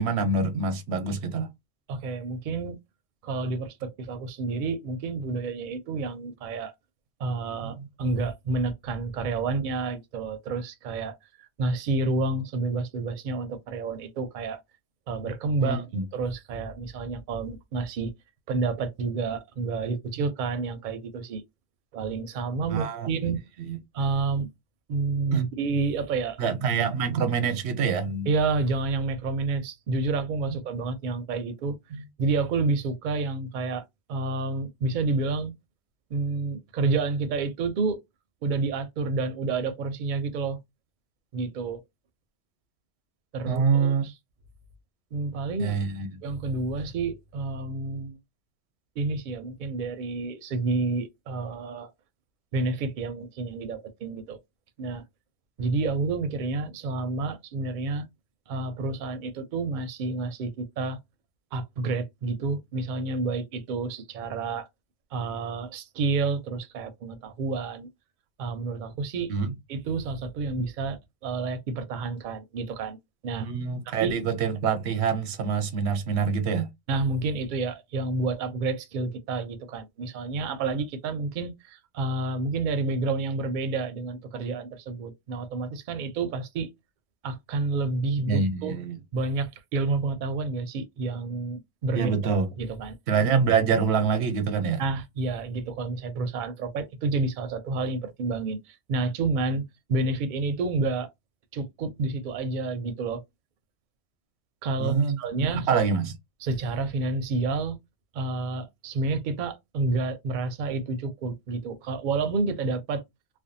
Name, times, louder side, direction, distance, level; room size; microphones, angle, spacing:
voice 1, 0.0-1.5 7.6-7.9 15.6-16.0 22.7-23.3 23.7-23.8 25.3-25.5 26.4-28.3 30.5-30.6 43.5-44.0 45.6-46.1 69.3-69.5 73.4-76.7 88.3-89.0 91.9-92.5 93.1-94.8 104.8-106.1, right 5 dB, 90° right, 0.9 m, -26 dB
voice 2, 1.9-2.8 3.2-6.7 7.2-11.2 11.6-14.6 15.1-18.1 18.5-21.4 21.9-23.4 23.9-24.5 24.9-26.4 28.3-35.5 36.1-38.0 38.4-40.6 41.3-41.8 43.3-44.1 45.1-45.8 46.2-48.2 49.0-51.9 52.5-54.4 54.8-55.0 55.6-58.1 58.5-61.0 61.5-64.7 65.1-67.9 68.4-69.3 69.7-73.0 73.2-73.5 73.9-74.2 76.9-86.7 87.2-88.8 89.1-93.0 94.8-99.6 99.9-101.1 101.5-103.2 104.6-105.7 106.4-107.8 108.1-113.0, right 3 dB, 60° right, 0.6 m, -29 dB
2.5 x 2.2 x 2.5 m
omnidirectional pair, 1.1 m